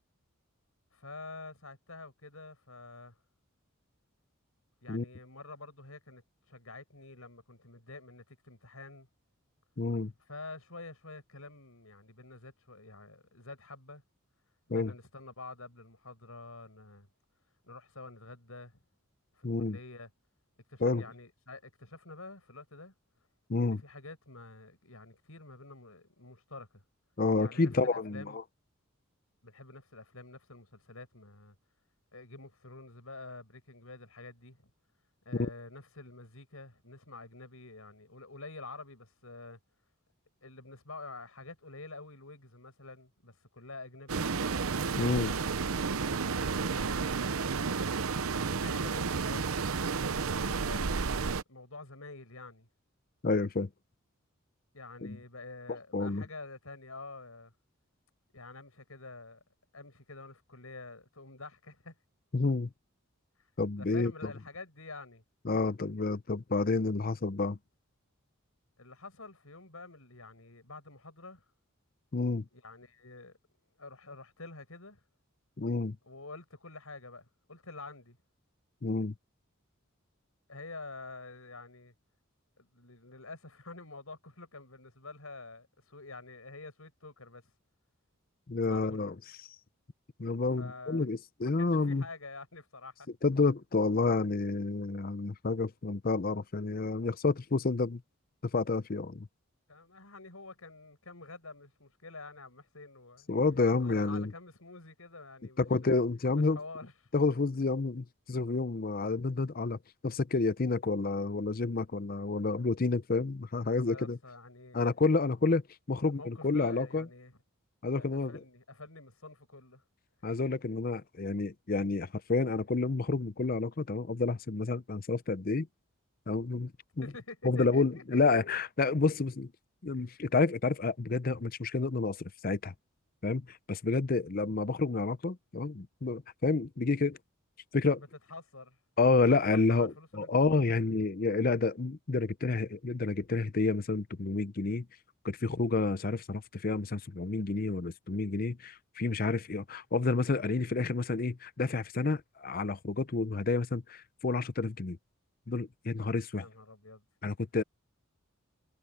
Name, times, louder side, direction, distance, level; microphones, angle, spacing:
voice 1, 0.9-3.1 4.8-9.1 10.3-14.0 14.7-17.1 17.6-18.8 19.3-20.1 20.7-22.9 23.6-26.8 27.4-28.4 29.4-31.5 32.1-34.7 35.2-39.6 40.4-44.2 46.1-47.2 47.6-48.1 48.5-49.6 49.9-50.9 51.5-52.7 54.7-57.5 58.3-59.4 59.7-61.9 63.4-63.5 63.8-65.2 68.8-71.4 72.5-73.4 73.8-75.0 76.1-78.2 80.5-81.9 82.6-87.4 88.6-89.1 90.6-91.1 91.4-92.9 99.7-103.3 103.8-105.9 106.3-106.9 113.8-114.9 116.0-117.4 117.9-119.8 127.0-128.6 129.9-130.2 138.0-138.8 139.2-139.3 139.7-140.8 156.4-157.0, left 3 dB, 85° left, 6.6 m, -48 dB
voice 2, 9.8-10.1 14.7-14.9 19.4-19.8 20.8-21.0 23.5-23.8 27.2-28.4 35.4-35.5 45.0-45.3 53.2-53.7 55.0-55.2 55.9-56.2 62.3-62.7 63.6-64.3 65.4-67.6 72.1-72.4 75.6-76.0 78.8-79.1 88.5-89.1 90.2-92.0 93.2-98.0 98.5-99.3 103.3-104.3 105.6-106.6 107.1-109.8 110.0-114.2 114.7-115.6 115.9-117.1 117.8-118.4 120.2-125.7 126.3-126.7 127.0-127.1 127.4-129.5 129.8-132.7 133.2-137.2 137.7-138.0 139.0-144.9 145.2-155.0 155.5-156.4 157.2-157.6, left 3 dB, 45° left, 0.6 m, -29 dB
sound 1, 44.1-51.4, right 5 dB, 90° right, 0.8 m, -31 dB
head